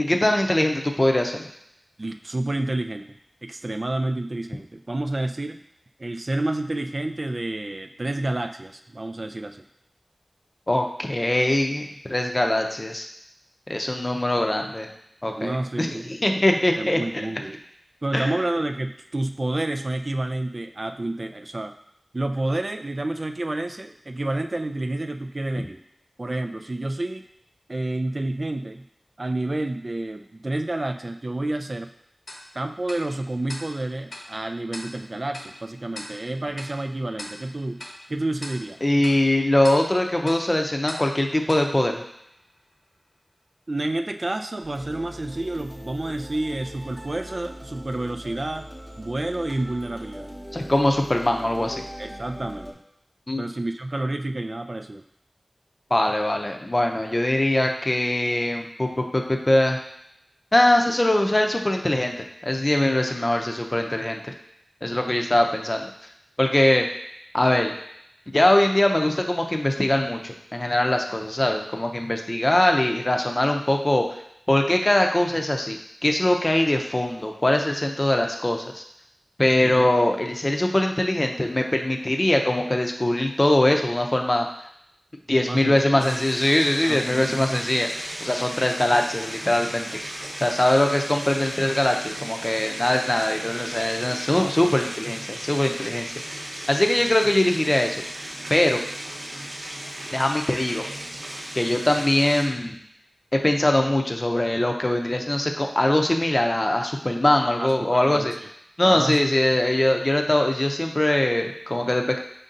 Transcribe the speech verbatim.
¿Y qué tan inteligente tú podrías ser? Súper inteligente, extremadamente inteligente. Vamos a decir, el ser más inteligente de tres galaxias, vamos a decir así. Ok, tres galaxias. Es un número grande. Okay. No, sí, sí. Pero estamos hablando de que tus poderes son equivalentes a tu inteligencia. O sea, los poderes literalmente son equivalentes, equivalentes a la inteligencia que tú quieres elegir. Por ejemplo, si yo soy eh, inteligente a nivel de tres galaxias, yo voy a ser tan poderoso con mis poderes al nivel de tres galaxias, básicamente. Es para que sea más equivalente. ¿Qué tú, qué tú decidirías? Y lo otro es que puedo seleccionar cualquier tipo de poder. En este caso, para hacerlo más sencillo, lo vamos a decir eh, super fuerza, super velocidad, vuelo e invulnerabilidad. O sea, como Superman o algo así. Exactamente. Mm. Pero sin visión calorífica ni nada parecido. Vale, vale. Bueno, yo diría que... Ah, se suele usar el super inteligente. Es diez mil veces mejor ser super inteligente. Es lo que yo estaba pensando. Porque, a ver... Ya hoy en día me gusta como que investigar mucho, en general las cosas, ¿sabes? Como que investigar y razonar un poco por qué cada cosa es así, qué es lo que hay de fondo, cuál es el centro de las cosas. Pero el ser súper inteligente me permitiría como que descubrir todo eso de una forma diez mil veces más sencilla. Sí, sí, sí, diez mil veces más sencilla. O sea, son tres galaxias, literalmente. O sea, ¿sabes lo que es comprender tres galaxias? Como que nada es nada, entonces, o sea, es una súper inteligencia, súper inteligencia. Así que yo creo que yo elegiría eso. Pero, déjame te digo, que yo también he pensado mucho sobre lo que vendría siendo, no sé, algo similar a, a Superman, algo, o algo así. No, sí, sí, yo, yo, yo siempre, como que de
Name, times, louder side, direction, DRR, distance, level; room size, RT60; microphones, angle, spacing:
voice 1, 0.0-1.5 10.7-13.1 13.7-14.9 15.2-17.2 18.1-18.4 25.6-25.7 38.8-42.0 50.5-51.8 53.3-53.4 55.9-59.8 60.5-64.3 64.8-65.9 66.4-66.9 67.3-67.7 68.3-74.2 74.5-78.8 79.4-84.5 85.3-87.9 88.2-90.0 90.4-96.1 96.7-98.0 98.5-98.8 100.1-100.8 101.5-102.8 103.3-108.3 108.8-112.2, left 1 dB, 35° left, 3 dB, 0.6 m, -22 dB
voice 2, 2.0-3.1 3.4-5.6 6.0-9.6 15.4-16.1 16.7-17.6 18.0-21.7 22.1-25.8 26.2-27.2 27.7-28.9 29.2-31.9 32.5-38.8 43.7-48.7 49.0-50.3 52.0-52.7 53.4-55.0 79.6-79.9 85.4-86.2 86.8-87.7 94.4-94.7 107.6-108.3 108.8-109.3, right 2 dB, 50° right, 7 dB, 0.3 m, -29 dB
Tick-tock, 32.3-42.7, left 1 dB, 85° left, 0.8 m, -43 dB
sound 1, 44.6-52.7, equal, ahead, 0.9 m, -40 dB
sound 2, 86.0-102.5, right 1 dB, 65° right, 0.9 m, -36 dB
5.1 x 2.7 x 3.8 m, 0.77 s
wide cardioid pair, 45°, 0 cm